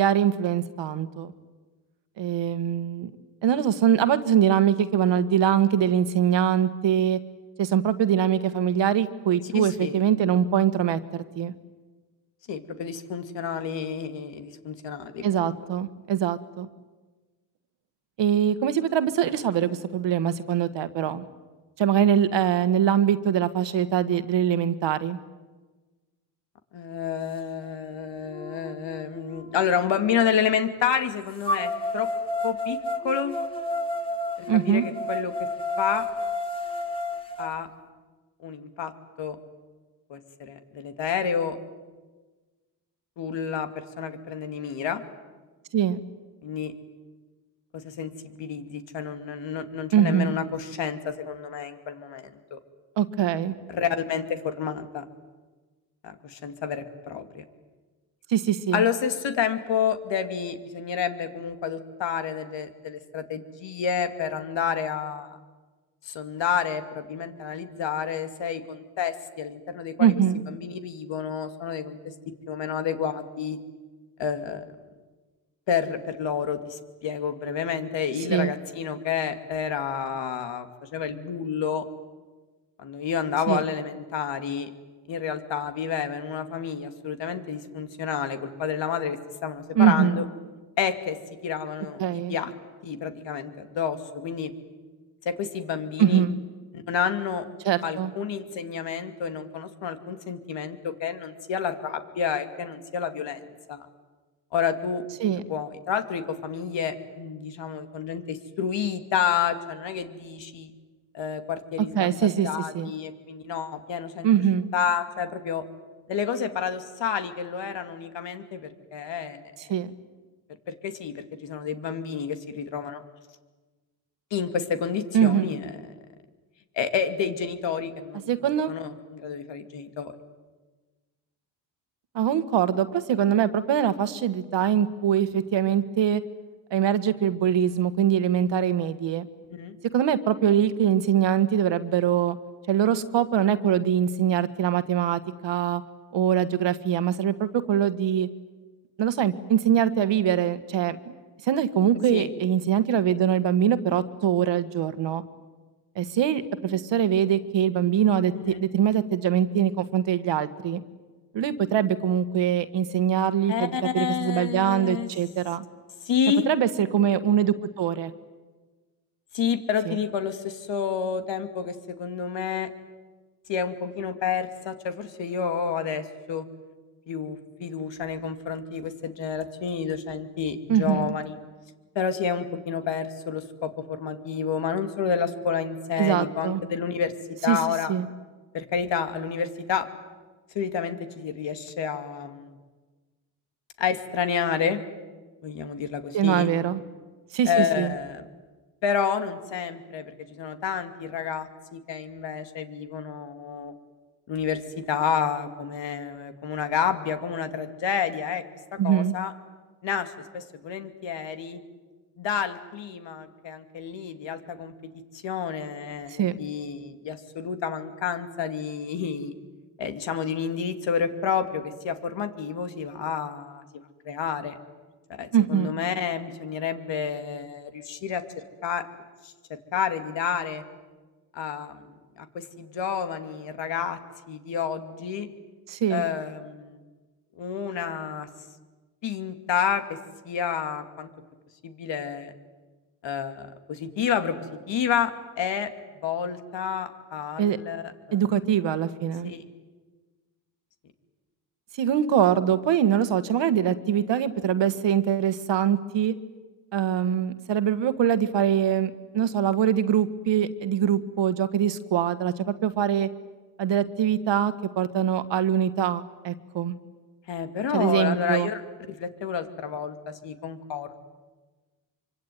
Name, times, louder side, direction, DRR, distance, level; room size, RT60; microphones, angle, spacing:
voice 1, 0.0-1.3 2.2-3.1 3.4-7.2 7.6-11.5 15.2-16.7 18.2-21.2 21.8-25.2 34.5-34.8 45.7-46.0 49.9-50.4 53.0-53.5 58.3-58.8 70.0-70.4 78.3-78.5 83.5-83.6 89.7-90.2 92.0-92.4 96.0-96.4 97.6-98.1 105.2-105.4 111.9-112.5 112.7-112.9 114.2-114.7 119.7-119.9 125.1-125.5 128.3-128.7 132.1-136.2 136.7-139.3 139.9-142.4 142.7-145.8 146.1-148.3 149.0-151.0 151.4-155.2 155.9-160.8 161.3-165.6 166.5-168.1 169.8-170.0 180.7-181.1 186.0-186.6 187.5-187.6 187.9-188.1 196.1-196.8 197.3-197.9 208.8-209.1 216.1-216.3 225.3-225.7 235.7-236.0 247.4-247.6 248.1-249.3 251.7-256.1 256.7-263.1 263.6-266.7 267.7-268.5, right 9 dB, 65° right, 12 dB, 1.7 m, -23 dB
voice 2, 9.5-10.0 12.5-15.5 26.7-32.1 32.4-32.8 33.0-33.3 34.4-35.3 35.8-36.1 37.4-37.7 38.4-38.9 39.2-39.4 40.1-41.6 43.2-45.0 46.4-46.7 47.7-52.6 53.7-55.0 56.0-57.4 58.7-65.4 66.0-70.2 70.5-72.0 72.5-73.6 74.2-74.7 75.7-81.9 82.8-84.7 85.1-90.2 90.8-91.2 91.4-92.5 92.8-94.5 95.2-96.2 96.7-97.5 97.8-103.4 103.7-103.9 104.5-110.7 111.1-114.3 114.7-115.6 116.1-119.4 120.7-123.0 124.3-125.9 126.8-128.3 128.7-130.1 139.5-139.8 152.1-152.3 158.3-158.6 163.5-165.1 166.0-166.5 169.3-172.7 173.5-176.4 177.1-181.3 181.9-187.1 187.4-187.9 188.5-189.9 190.5-192.5 193.8-194.8 195.4-196.5 197.5-198.3 198.8-203.7 204.3-208.4 208.7-209.3 209.8-211.6 212.2-214.7 215.1-219.3 219.8-224.6 225.1-228.2 228.6-228.8 229.2-230.6 231.3-231.9 232.2-234.0 234.3-235.3 235.9-236.8 237.4-238.3 239.0-240.0 240.2-241.1 241.6-242.3 243.0-244.4 244.7-245.1 245.4-245.7 246.0-248.2 249.2-249.4 267.3-268.6 268.9-271.0, left 7 dB, 70° left, 9 dB, 2.7 m, -29 dB
sound 1, 27.6-27.7 28.3-30.2 31.4-37.5, left 2 dB, 10° left, 3.3 m, -31 dB
25.5 x 25.0 x 9.5 m, 1.3 s
cardioid pair, 90°, 46 cm